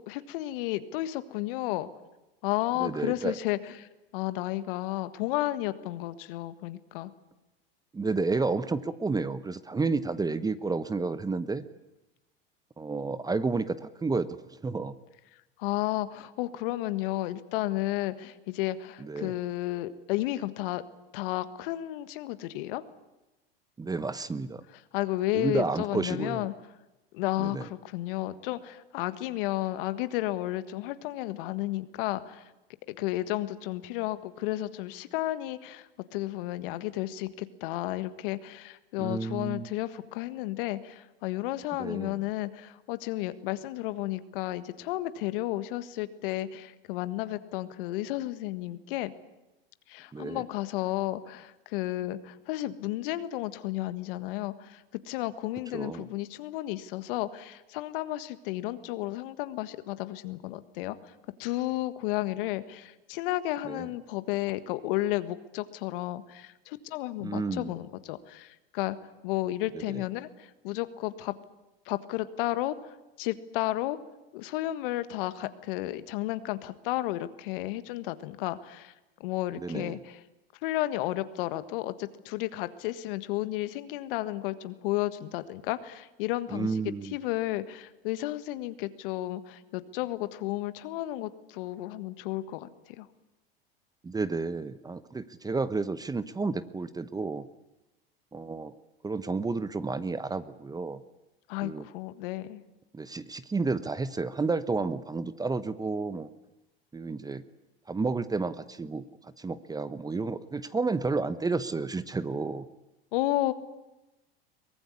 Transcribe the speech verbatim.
해프닝이 또 있었군요. 아 네네. 그래서 그러니까 제 아 나이가 동안이었던 거죠 그러니까. 네네. 애가 엄청 쪼꼬매요. 그래서 당연히 다들 애기일 거라고 생각을 했는데 어 알고 보니까 다 큰 거였던 거죠. 아. 어 그러면요. 일단은 이제 네. 그 이미 그럼 다 다 큰 친구들이에요? 네 맞습니다. 아 이거 둘 왜 다 암컷이고요. 여쭤봤냐면 아 네네. 그렇군요. 좀 아기면 아기들은 원래 좀 활동량이 많으니까 그 그 애정도 좀 필요하고 그래서 좀 '시간이 어떻게 보면 약이 될 수 있겠다.' 이렇게 어 조언을 음. 드려 볼까 했는데 아 요런 네. 상황이면은 어 지금 예 말씀 들어보니까 이제 처음에 데려오셨을 때 그 만나 뵀던 그 의사 선생님께 한번 네. 가서 그 사실 문제 행동은 전혀 아니잖아요. 그치만 고민되는 그쵸. 부분이 충분히 있어서 상담하실 때 이런 쪽으로 상담 바시 받아 보시는 건 어때요? 그러니까 두 고양이를 친하게 네. 하는 법의 그러니까 원래 목적처럼 초점을 한번 맞춰 음. 보는 거죠. 그러니까 뭐 네네. 이를테면은 무조건 밥 밥그릇 따로 집 따로 소유물 다 가 그 장난감 다 따로 이렇게 해 준다든가 뭐 이렇게 네네. 훈련이 어렵더라도 어쨌든 둘이 같이 있으면 좋은 일이 생긴다는 걸 좀 보여 준다든가 이런 방식의 음. 팁을 의사 선생님께 좀 여쭤보고 도움을 청하는 것도 한번 좋을 것 같아요. 네네. 아 근데 그 제가 그래서 실은 처음 데리고 올 때도 어 그런 정보들을 좀 많이 알아보고요. 그 아이고 네. 네 시 시키는 대로 다 했어요. 한 달 동안 뭐 방도 따로 주고 뭐 그리고 인제 밥 먹을 때만 같이 뭐 같이 먹게 하고 뭐 이런 거 근데 처음엔 별로 안 때렸어요 실제로. 어.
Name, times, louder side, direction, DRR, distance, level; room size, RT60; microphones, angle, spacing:
voice 1, 0.1-1.9 2.4-7.1 15.6-20.8 21.1-22.8 24.9-26.5 27.1-32.4 32.9-49.1 49.9-61.1 61.4-69.0 69.2-71.3 71.8-74.0 74.3-78.9 79.2-80.2 80.6-93.1 101.5-102.6 113.1-113.5, left 16 dB, 65° left, 12 dB, 1.6 m, -32 dB
voice 2, 2.8-3.4 7.9-11.7 12.8-14.9 19.0-19.4 23.8-24.6 25.3-26.5 27.4-27.6 39.0-39.7 41.8-42.2 50.1-50.4 55.7-56.0 63.6-63.9 67.2-67.7 69.9-70.0 79.6-80.0 86.5-87.1 94.0-97.5 98.3-98.7 99.0-101.0 101.6-101.8 102.9-106.3 106.9-107.4 107.9-112.6, right 3 dB, 15° right, 14 dB, 1.0 m, -31 dB
23.5 x 18.5 x 9.8 m, 1.0 s
hypercardioid pair, 100°, 30 cm